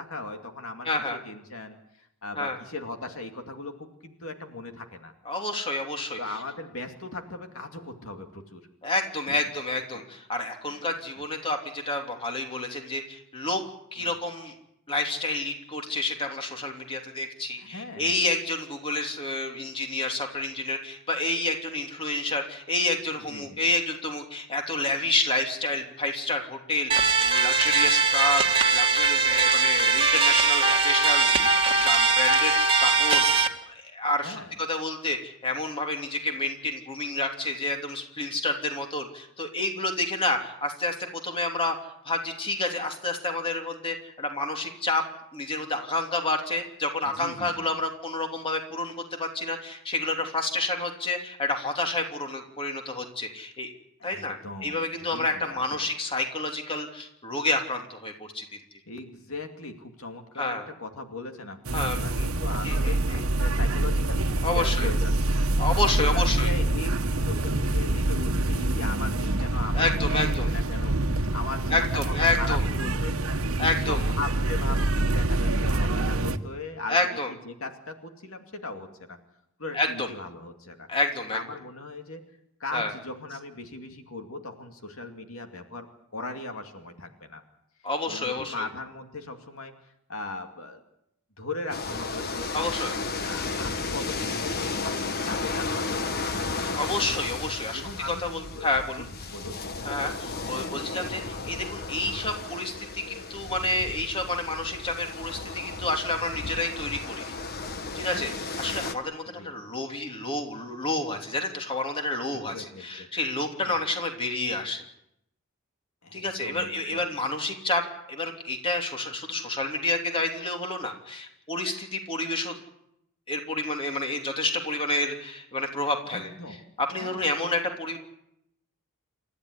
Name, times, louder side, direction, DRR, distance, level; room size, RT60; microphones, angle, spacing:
voice 1, 0.0-0.9 1.2-5.1 6.2-8.7 9.3-9.4 9.9-10.0 10.6-10.8 14.0-14.1 17.6-18.2 23.2-23.6 27.6-27.9 34.2-34.5 47.1-47.7 54.0-55.9 58.9-65.4 66.0-77.0 77.4-79.2 79.6-80.9 81.3-82.3 82.6-87.4 88.1-89.7 90.1-90.8 91.4-92.5 92.9-96.2 97.7-98.7 99.0-99.9 100.4-100.8 108.1-108.4 109.3-109.5 112.3-113.1 113.6-113.8 116.0-117.1 126.1-126.6 127.0-127.3, left 3 dB, 75° left, 5 dB, 2.4 m, -38 dB
voice 2, 0.8-1.2 2.3-2.6 5.2-6.2 8.8-13.6 13.9-14.5 14.9-33.3 33.7-34.4 34.7-41.0 41.2-41.8 42.0-45.0 45.3-53.7 54.0-58.4 60.4-60.6 61.7-62.3 62.6-63.2 64.4-64.9 65.6-66.5 69.7-70.5 71.7-72.6 73.6-74.0 76.9-77.3 79.7-80.1 80.9-81.4 82.7-82.9 87.8-88.7 92.5-92.9 96.7-99.1 99.8-107.3 107.9-108.3 108.6-114.8 116.1-122.6 123.3-126.3 126.8-128.0, left 2 dB, 25° left, 4 dB, 3.0 m, -29 dB
sound 1, 26.9-33.5, right 4 dB, 25° right, 1.9 m, -21 dB
sound 2, 61.7-76.4, right 2 dB, 75° right, 1.3 m, -26 dB
sound 3, 91.7-108.9, left 3 dB, 50° left, 1.4 m, -33 dB
28.5 x 14.0 x 9.8 m, 0.79 s
head